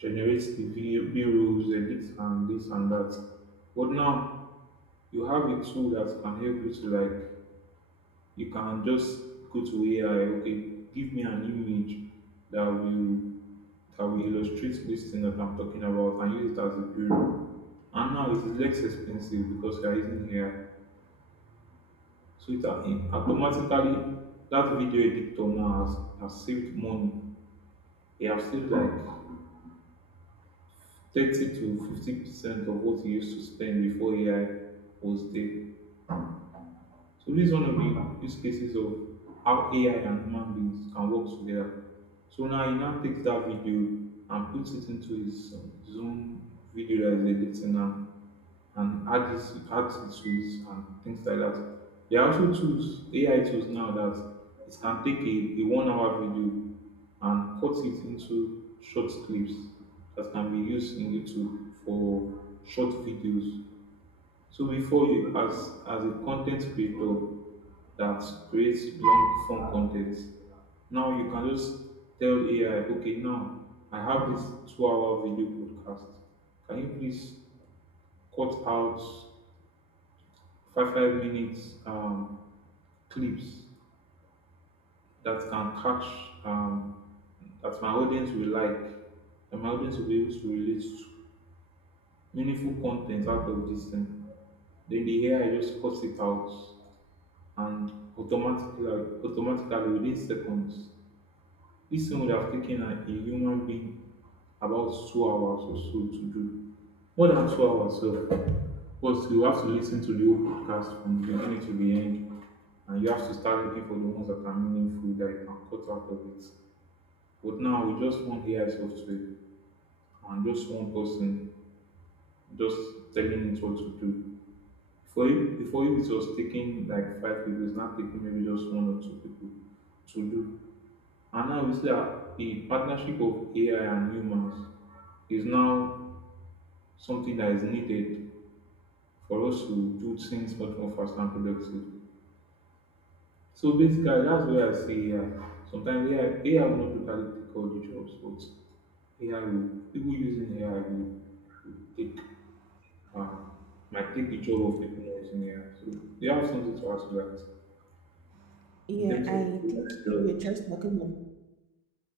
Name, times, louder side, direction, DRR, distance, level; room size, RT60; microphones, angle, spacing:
voice 1, 0.0-3.2 3.8-4.3 5.1-7.1 8.4-9.2 9.5-10.7 10.9-11.9 12.5-13.2 14.0-17.4 17.9-20.5 22.4-24.1 24.5-27.2 28.2-29.4 29.6-29.7 31.1-34.5 35.0-35.5 36.1-36.7 37.3-39.0 39.3-41.7 42.4-44.0 44.3-46.4 46.7-48.0 48.7-51.6 52.1-54.2 54.6-56.6 57.2-58.5 58.8-59.6 60.2-61.6 61.9-62.3 62.7-63.5 64.5-67.3 68.0-70.2 70.9-71.7 72.2-73.5 73.9-74.5 74.8-76.0 76.7-77.3 78.3-79.2 80.7-82.3 83.1-83.6 85.2-86.9 87.4-88.8 89.5-91.1 92.3-94.4 94.9-96.7 97.6-100.7 101.9-103.9 104.6-106.6 107.2-108.5 109.0-112.4 112.9-116.3 117.4-119.2 120.2-121.4 122.5-122.9 123.1-124.2 125.2-129.5 130.1-130.5 131.3-132.1 132.4-134.6 134.9-135.9 137.1-138.2 139.3-141.9 143.6-148.4 149.2-149.7 149.9-151.1 151.6-152.1 153.1-153.4 153.9-157.3 158.9-160.3, right 2 dB, 15° right, 5 dB, 0.4 m, -29 dB
voice 2, 158.9-161.1, right 6 dB, 70° right, 7 dB, 0.9 m, -31 dB
8.0 x 6.0 x 3.3 m, 1.1 s
cardioid pair, 175°, 45 cm